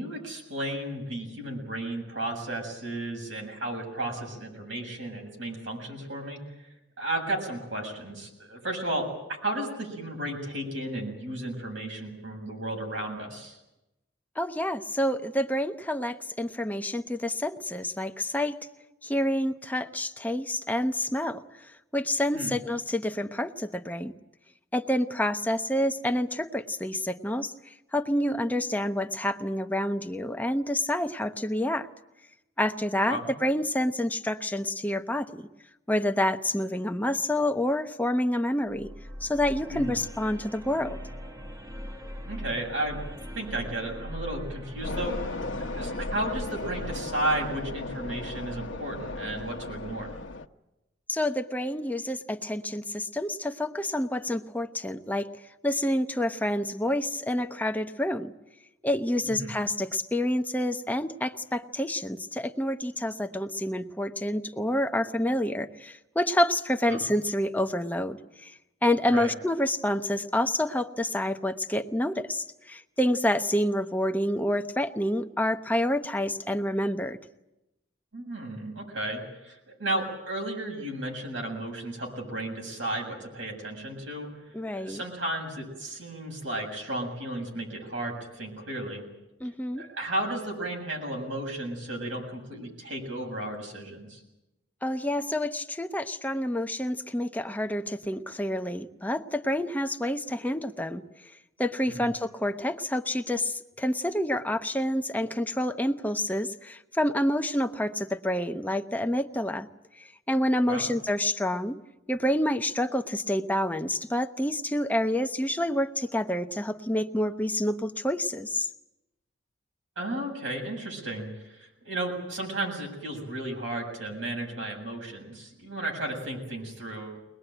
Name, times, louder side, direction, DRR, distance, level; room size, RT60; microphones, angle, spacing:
voice 1, 0.0-6.4 7.0-9.1 9.4-13.6 22.3-22.5 33.1-33.3 39.7-40.0 42.3-43.0 43.3-45.2 45.8-50.1 59.2-59.5 66.9-67.1 69.1-69.3 78.1-89.0 89.7-94.2 101.9-102.1 110.7-110.9 120.0-127.2, right 1 dB, 80° right, 1 dB, 7.5 m, -34 dB
voice 2, 14.4-18.6 19.0-21.4 21.9-24.1 24.7-31.9 32.6-35.5 35.9-38.9 39.2-41.0 51.1-55.3 55.6-58.3 58.8-68.5 68.8-77.2 84.5-85.0 89.4-89.8 94.8-101.0 101.6-109.7 110.0-111.8 112.1-118.7, left 1 dB, 10° left, 7 dB, 0.9 m, -28 dB
sound 1, 38.7-47.0, equal, 20° right, 1.1 m, -40 dB
sound 2, 44.8-50.5, left 2 dB, 80° left, 1.0 m, -36 dB
23.0 x 20.0 x 9.1 m, 0.95 s
head